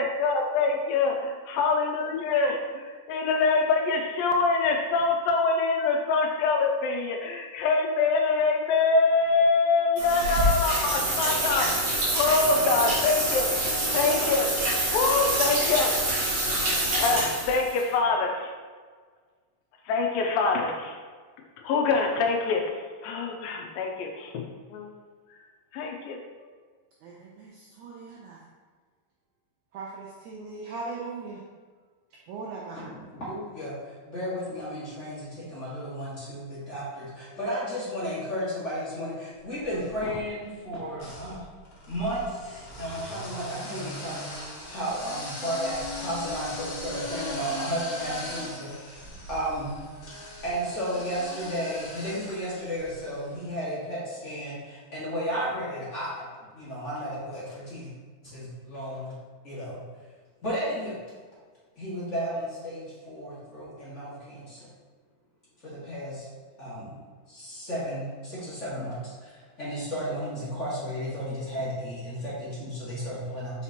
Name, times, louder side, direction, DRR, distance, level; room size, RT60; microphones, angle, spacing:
voice 1, 0.0-1.9 2.2-2.5 3.1-14.5 14.9-15.9 17.0-18.5 19.9-21.0 21.6-22.6 23.0-24.4 24.7-24.9 25.7-26.2, left 4 dB, 85° left, 2 dB, 2.4 m, -24 dB
sound 1, 10.0-17.8, right 1 dB, 50° right, 2.3 m, -26 dB
voice 2, 27.0-28.4 29.7-31.4 32.3-32.9, right 3 dB, 80° right, -3 dB, 1.7 m, -39 dB
voice 3, 32.7-41.5 41.9-44.2 44.7-49.8 50.4-56.2 56.5-57.9 58.2-59.1 59.4-59.8 60.4-61.0 61.8-64.7 65.6-66.3 66.6-67.0 67.3-73.6, equal, 35° left, -10 dB, 1.2 m, -33 dB
sound 2, 39.6-40.3 41.0-53.3, left 1 dB, 65° left, 1.3 m, -39 dB
5.9 x 5.7 x 2.8 m, 1.5 s
omnidirectional pair, 4.1 m